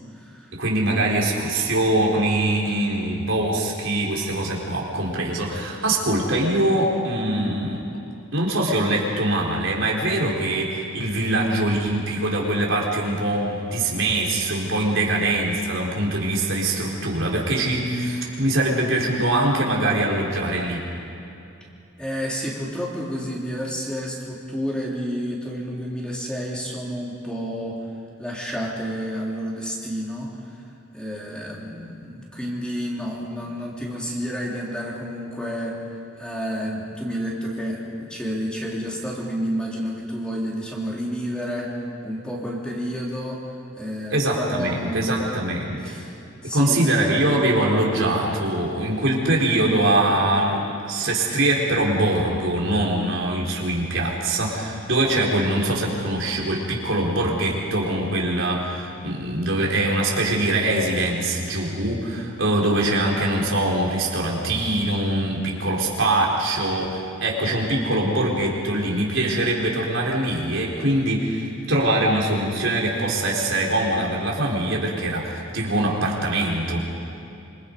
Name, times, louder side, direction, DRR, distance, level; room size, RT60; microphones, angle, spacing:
voice 1, 0.0-0.6 0.9-1.2 22.0-27.8 28.2-30.6 30.9-45.5 45.8-46.1 46.4-46.9, equal, 5° left, -4 dB, 3.2 m, -30 dB
voice 2, 0.6-7.8 8.3-20.8 44.1-45.9 46.4-76.8, right 1 dB, 70° right, -2 dB, 4.1 m, -23 dB
26.5 x 25.5 x 5.4 m, 2.7 s
head